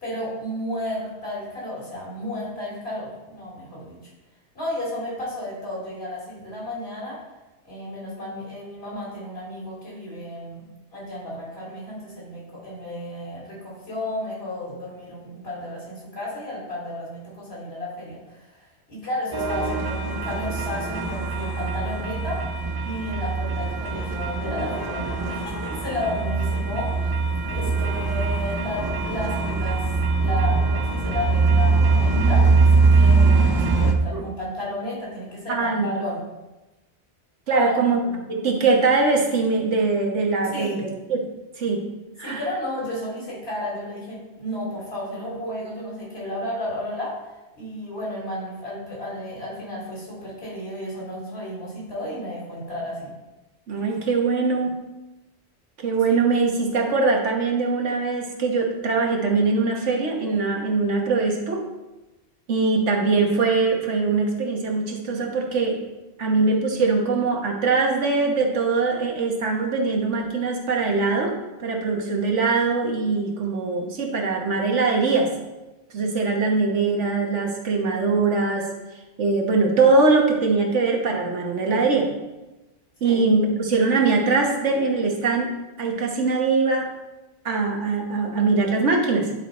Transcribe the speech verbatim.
pero muerta del calor, o sea, muerta del calor, no, mejor dicho. No, y eso me pasó de todo, llegué a las seis de la mañana, eh, menos mal mi, eh, mi mamá tiene un amigo que vive mm, allá en Barrancarmeja, entonces él me, co- él me recogió, me dejó dormir un par de horas en su casa y al par de horas me tocó salir a la feria. Y claro, eso estaba haciendo un calorzazo y yo fui en pantaloneta y en la puerta del colegio donde era la feria me se la me dice, no, es que la- las reglas, la, ¿cómo se dice? La regla mental es que no se puede entrar con pantaloneta, tiene que ser Ah, no. pantalón. Claro, Ah, como etiqueta de vestimenta de, de la, del sí, vestir. Sí. sí, pero no, yo eso me hice cara, yo le dije, no, por favor, se lo ruego, yo no sé qué, bla, bla, bla, bla, bla, bla. Y bueno, el man al, al- al final fue súper querido y eso nos reímos y todo y me dejó entrar así. Ay, qué bueno. Qué bueno, Sí, me hiciste acordar también de una vez que yo trabajé también en una feria, en una, en una agroexpo, y también fue, fue una experiencia muy chistosa porque a mí me pusieron como atrás de, de todo, eh, estábamos vendiendo máquinas para helado, para producción de helado y como, sí, para armar heladerías. Entonces eran las neveras, las cremadoras, eh, bueno, todo lo que tenía que ver para armar una heladería y sí, me pusieron a mí atrás de- en el stand, ahí casi nadie iba a, a- a- a mirar las máquinas.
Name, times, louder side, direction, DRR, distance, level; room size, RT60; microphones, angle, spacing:
voice 1, 0.0-4.0 4.6-7.2 7.6-10.6 10.9-22.4 22.8-27.1 27.5-29.9 30.2-36.2 37.5-38.2 40.5-40.9 42.2-47.2 47.6-53.1 83.0-83.2, left 1 dB, 60° left, -6 dB, 3.6 m, -32 dB
sound 1, 19.3-34.0, right 4 dB, 30° right, 0.5 m, -22 dB
voice 2, 35.5-36.0 37.5-38.0 38.3-41.2 41.6-41.8 42.2-42.4 53.7-54.8 55.8-61.6 62.5-65.8 66.2-71.3 71.6-75.3 75.9-78.7 79.2-82.1 83.0-85.5 85.8-86.9 87.4-89.3, right 4 dB, 85° right, 1 dB, 1.5 m, -22 dB
10.0 x 4.6 x 4.1 m, 1.1 s
omnidirectional pair, 1.2 m